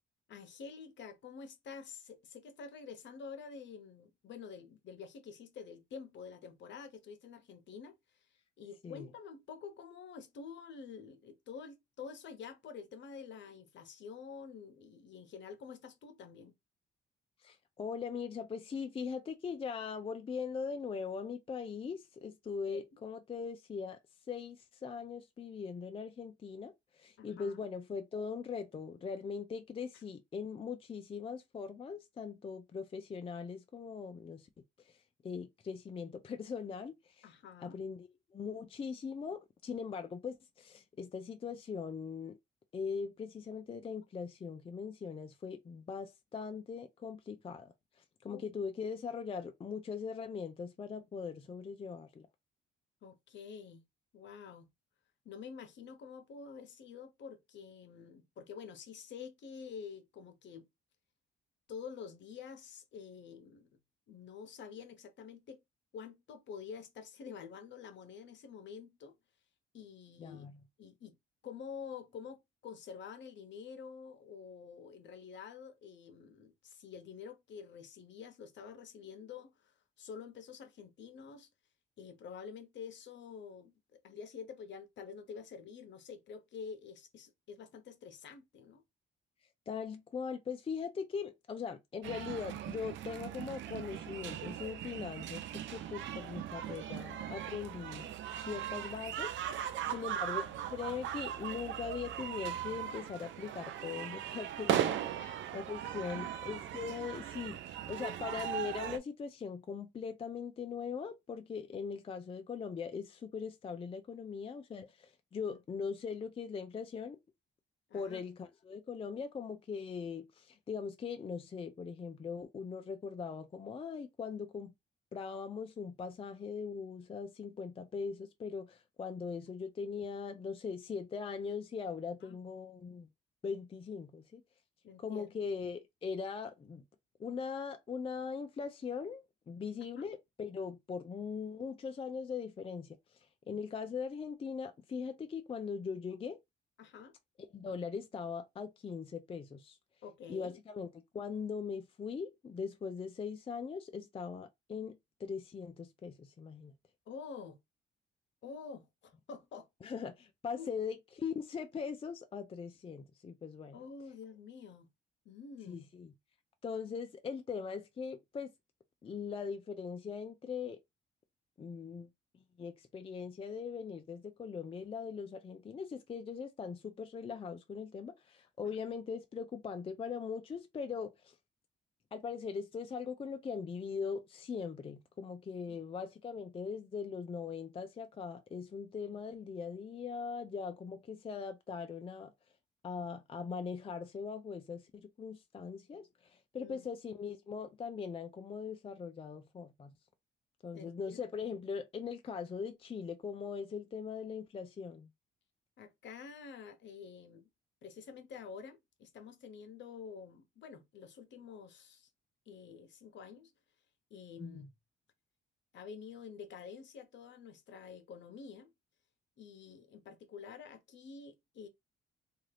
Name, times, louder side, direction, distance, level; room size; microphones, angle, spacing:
voice 1, 0.3-8.0 8.6-16.5 22.7-22.8 27.2-27.6 37.2-37.8 48.3-48.4 53.0-53.8 54.1-54.7 55.2-60.7 61.7-63.7 64.1-65.6 65.9-69.2 69.7-70.5 70.8-71.2 71.4-81.5 82.0-88.8 99.7-100.1 105.2-105.4 105.8-106.1 115.5-115.6 117.9-118.2 132.2-132.4 134.8-135.3 140.0-140.1 143.4-143.6 143.9-144.0 146.8-147.2 150.0-150.6 157.1-157.6 158.4-159.7 160.5-160.7 163.7-164.9 165.2-165.9 185.7-185.8 189.0-189.1 196.6-196.9 200.7-201.2 205.8-207.5 207.8-212.1 212.5-213.5 214.1-214.6 215.7-218.7 219.4-221.7, left 6 dB, 65° left, 0.7 m, -48 dB
voice 2, 17.4-24.0 24.3-34.5 34.8-35.0 35.2-37.3 37.6-42.4 42.7-47.7 48.2-52.3 70.2-70.6 89.7-117.2 117.9-124.7 125.1-133.1 133.4-134.4 135.0-136.8 137.2-143.0 143.5-146.4 147.5-149.8 150.3-156.7 159.8-163.8 165.7-166.1 166.6-168.5 169.0-170.8 171.6-172.1 172.6-181.4 182.1-192.3 192.8-199.9 200.6-205.1 214.4-214.7, left 6 dB, 30° left, 0.4 m, -41 dB
sound 1, 92.0-109.0, right 10 dB, 70° right, 0.5 m, -39 dB
2.7 x 2.4 x 3.2 m
cardioid pair, 90°, 20 cm